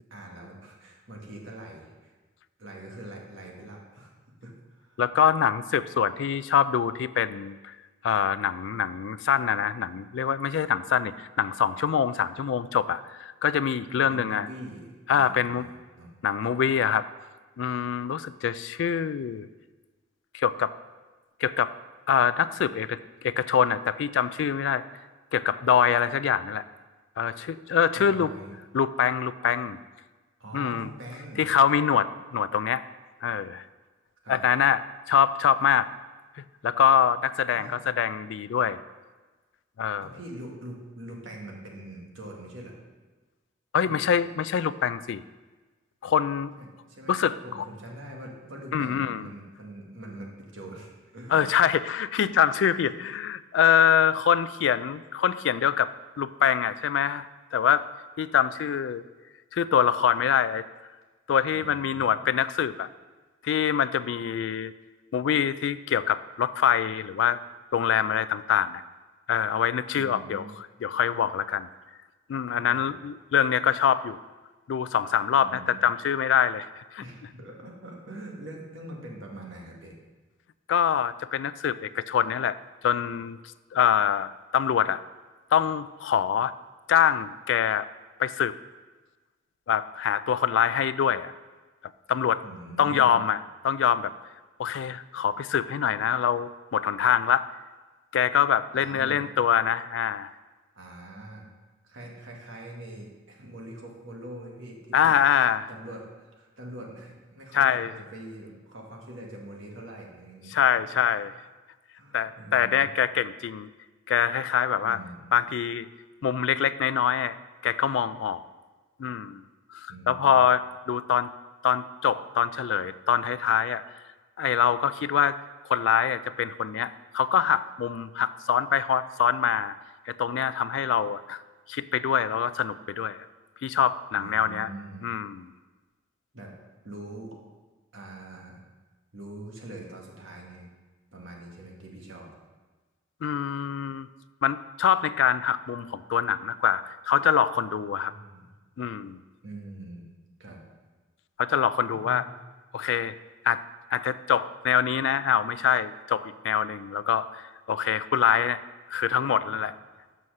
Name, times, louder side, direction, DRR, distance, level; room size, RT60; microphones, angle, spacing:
voice 1, 0.1-2.1 2.6-4.1 4.4-5.0 13.9-16.1 27.9-28.6 30.4-31.4 34.2-34.4 37.5-37.8 40.0-42.7 43.8-44.0 46.6-47.2 47.4-51.4 61.5-62.2 69.9-70.6 72.7-72.9 75.4-75.8 77.0-79.9 92.4-93.2 98.7-99.2 100.7-101.5 101.8-105.1 105.7-107.8 108.1-110.6 110.9-111.0 111.9-112.9 114.8-115.3 119.9-120.4 134.1-135.1 136.3-136.5 136.8-137.3 137.9-138.6 139.1-140.7 141.1-142.3 148.0-148.5 149.4-150.1 150.4-150.6 151.9-152.2, right 1 dB, 90° right, 0 dB, 1.6 m, -43 dB
voice 2, 5.0-7.8 8.0-14.5 15.1-15.7 16.2-17.1 17.6-19.5 20.3-20.7 21.4-21.7 22.1-24.8 25.3-26.6 27.2-28.3 28.7-29.8 30.5-30.9 31.4-32.8 33.2-33.6 34.3-34.8 35.1-35.9 36.6-38.8 39.8-40.1 43.7-45.2 46.0-46.5 47.1-47.4 48.7-49.3 51.3-55.9 56.2-57.9 58.2-59.0 59.5-60.7 61.3-62.9 63.4-64.7 65.1-67.4 67.7-68.8 69.3-70.5 70.8-71.7 72.3-74.2 74.7-77.0 80.7-82.6 82.8-83.4 83.7-85.0 85.5-86.5 86.9-87.9 88.2-88.6 89.7-91.3 92.1-92.4 92.8-93.4 93.6-94.1 94.6-97.5 98.1-100.3 104.9-105.7 107.5-107.9 110.5-111.3 112.1-113.7 114.1-115.0 115.3-115.9 116.2-117.4 117.6-118.4 119.0-119.4 119.7-121.3 121.6-123.8 124.4-125.4 125.7-129.8 130.1-131.4 131.7-133.3 133.6-134.7 135.0-135.4 143.2-144.1 144.4-148.1 148.8-149.2 151.4-152.3 152.7-153.1 153.4-153.6 153.9-158.6 158.9-159.7, left 8 dB, 70° left, 15 dB, 0.3 m, -24 dB
6.2 x 5.6 x 6.5 m, 1.3 s
head